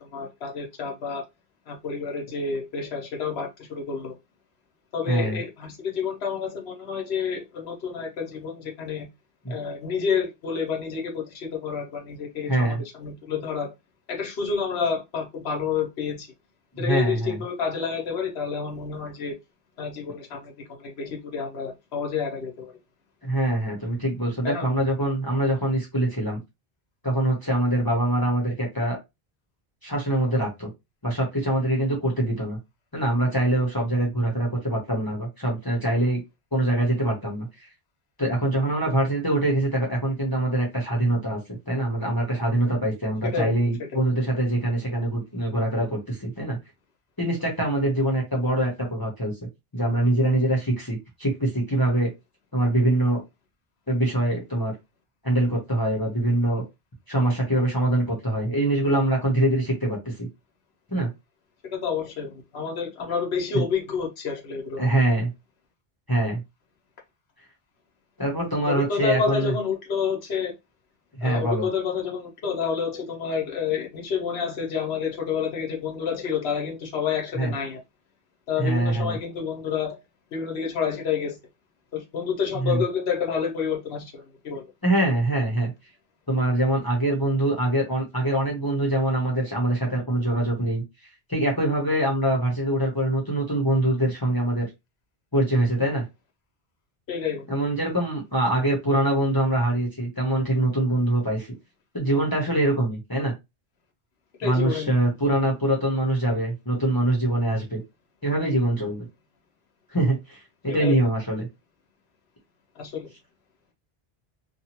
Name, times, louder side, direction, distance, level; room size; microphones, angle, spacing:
voice 1, 0.0-1.3 1.7-4.2 4.9-9.1 9.5-13.7 14.1-16.3 16.8-19.3 19.8-22.7 24.4-24.6 43.3-43.6 61.7-64.8 68.7-70.5 71.2-77.8 78.5-80.0 80.3-81.4 81.9-84.7 97.1-97.5 104.4-105.0 110.7-111.0 112.8-113.1, left 6 dB, 80° left, 1.1 m, -29 dB
voice 2, 5.1-5.4 9.4-9.5 12.5-12.8 16.7-17.4 23.2-26.4 27.0-29.0 29.8-30.7 31.0-32.6 32.9-36.2 36.5-37.7 38.2-41.4 41.7-46.6 47.2-49.3 49.7-52.1 52.5-53.2 53.9-54.7 55.2-56.6 57.1-60.3 60.9-61.1 63.5-63.6 64.8-65.3 66.1-66.4 68.2-69.5 71.1-71.7 77.3-77.5 78.6-79.2 82.6-82.8 84.8-85.7 86.3-90.8 91.3-94.6 95.3-96.0 97.5-101.5 101.9-103.3 104.4-107.8 108.2-109.1 109.9-111.5, right 1 dB, 25° left, 0.8 m, -24 dB
2.7 x 2.4 x 2.9 m
omnidirectional pair, 1.0 m